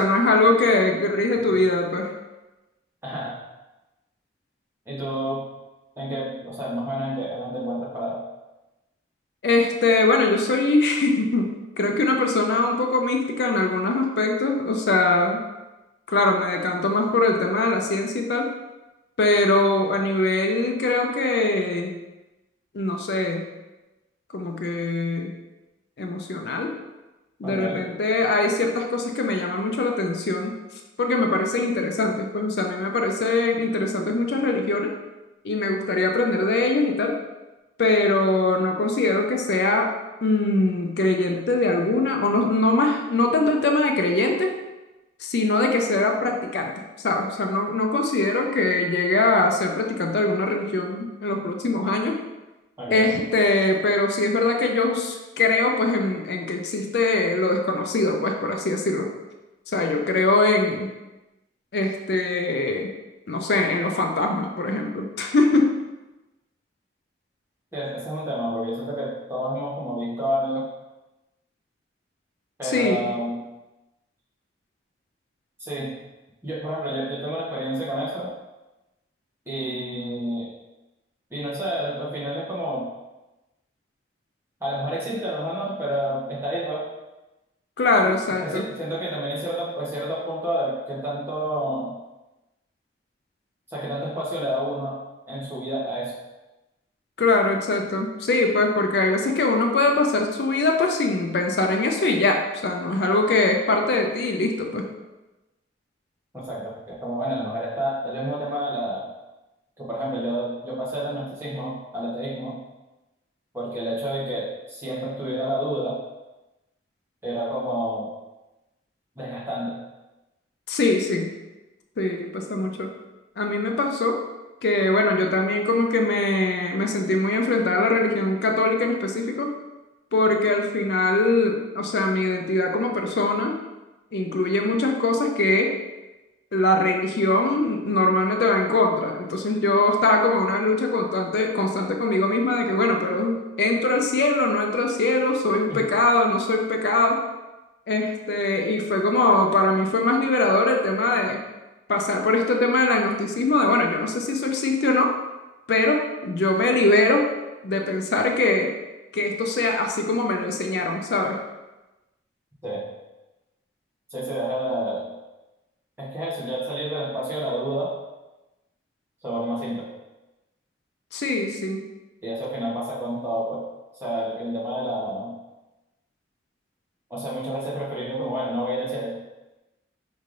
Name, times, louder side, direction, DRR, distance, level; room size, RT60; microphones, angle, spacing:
voice 1, 0.0-2.1 9.4-15.4 16.1-18.5 19.2-22.0 22.7-23.5 24.3-25.3 26.0-26.8 27.4-30.6 31.0-34.9 35.4-37.2 37.8-39.9 40.2-44.5 45.2-46.7 47.0-52.2 52.9-59.1 59.7-60.9 61.7-62.9 63.3-65.7 72.6-73.1 87.8-88.6 97.2-104.9 120.7-121.3 122.0-122.9 123.4-124.2 124.6-129.5 130.1-133.6 134.1-135.7 136.5-147.2 147.9-151.4 151.9-155.1 155.7-157.3 157.6-158.7 159.1-161.4 171.1-171.8, left 2 dB, 65° left, 3 dB, 0.4 m, -22 dB
voice 2, 3.0-3.4 4.9-5.4 6.0-8.2 27.4-27.8 52.8-53.1 67.7-70.6 72.6-73.4 75.6-75.9 76.4-78.3 79.5-80.5 81.3-82.9 84.6-86.8 88.0-88.1 88.4-92.0 93.7-95.0 95.3-96.1 106.3-109.0 109.8-112.6 113.5-116.0 117.2-118.1 119.2-119.8 145.7-145.8 162.6-162.9 164.1-165.1 166.0-167.9 169.2-169.8 172.2-173.6 174.0-175.3 177.1-179.2, right 1 dB, 15° right, -6 dB, 1.1 m, -29 dB
5.4 x 3.2 x 2.5 m, 1.0 s
head